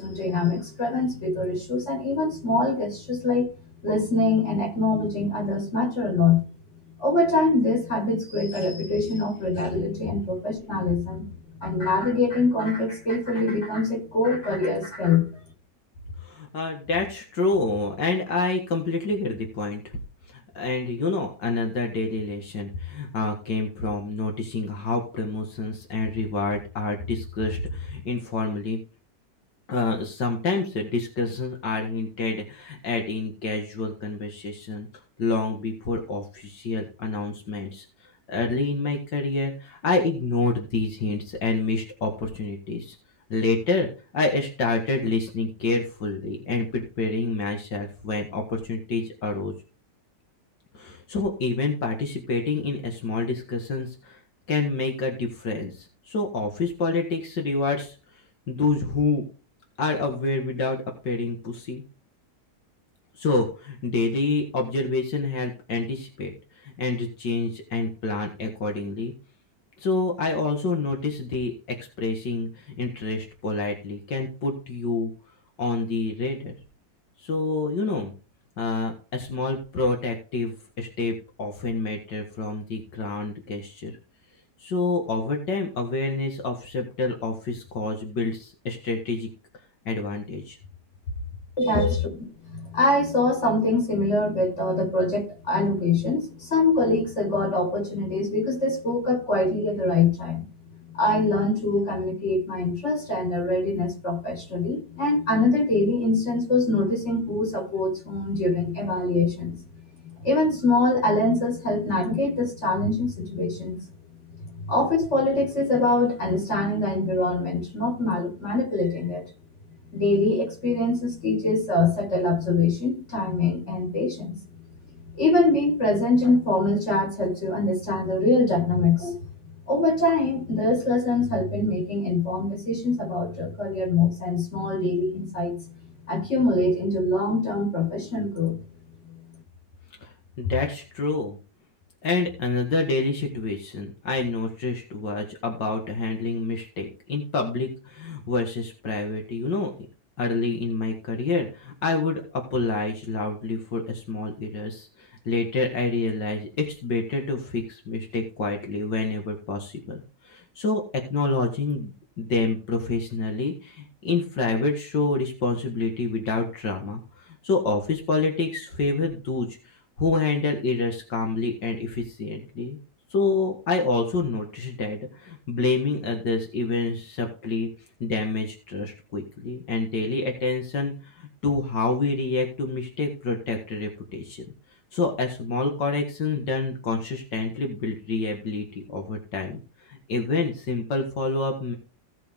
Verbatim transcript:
Dynamics prevents bigger issues, and even small gestures like listening and acknowledging others matter a lot. Over time, these habits create a reputation of reliability and professionalism, and navigating conflict skillfully becomes a core career skill. Uh, that's true, and I completely get the point. And you know, another daily lesson uh, came from noticing how promotions and reward are discussed informally. Uh, sometimes the discussions are hinted at in casual conversation long before official announcements. Early in my career, I ignored these hints and missed opportunities. Later, I started listening carefully and preparing myself when opportunities arose. So even participating in small discussions can make a difference. So office politics rewards those who are aware without appearing pushy. So daily observation help anticipate and change and plan accordingly. So I also notice the expressing interest politely can put you on the radar. So you know, uh, a small protective step often matter from the grand gesture. So over time, awareness of subtle office cause builds a strategic advantage. That's true. I saw something similar with uh, the project allocations. Some colleagues uh, got opportunities because they spoke up quietly at the right time. I learned to communicate my interest and uh, readiness professionally. And another daily instance was noticing who supports whom during evaluations. Even small alliances help navigate these challenging situations. Office politics is about understanding the environment, not mal- manipulating it. Daily experiences teaches uh, subtle observation, timing, and patience. Even being present in formal chats helps you understand the real dynamics. Over time, these lessons help in making informed decisions about your career moves, and small daily insights accumulate into long-term professional growth. That's true. And another daily situation I noticed was about handling mistake in public versus private. You know, early in my career, I would apologize loudly for a small errors. Later, I realized it's better to fix mistake quietly whenever possible. So, acknowledging them professionally in private show responsibility without drama. So, office politics favor those who handle errors calmly and efficiently. So I also noticed that blaming others even subtly damage trust quickly, and daily attention to how we react to mistake protect reputation. So a small correction done consistently build reliability over time. Even simple follow up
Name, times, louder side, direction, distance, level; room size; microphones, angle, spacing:
voice 1, 0.0-3.5 3.8-6.5 7.0-11.3 11.6-15.3 91.6-92.1 92.5-100.4 100.9-109.6 110.2-113.8 114.5-119.2 119.9-124.4 125.1-129.1 129.7-135.7 136.1-138.6, left 2 dB, 40° left, 5.2 m, -24 dB
voice 2, 16.2-19.8 20.3-28.8 29.7-34.9 35.2-43.0 43.3-43.9 44.1-49.5 50.7-54.2 54.5-57.9 58.5-59.2 59.8-61.8 63.2-69.1 69.8-71.6 72.0-75.1 75.6-76.5 77.2-78.1 78.6-84.0 84.6-89.3 89.9-90.6 140.0-141.4 142.0-149.7 150.2-172.8 173.1-177.7 178.0-184.4 184.9-191.7, left 3 dB, 85° left, 2.4 m, -27 dB
16.5 x 6.8 x 3.6 m
omnidirectional pair, 1.9 m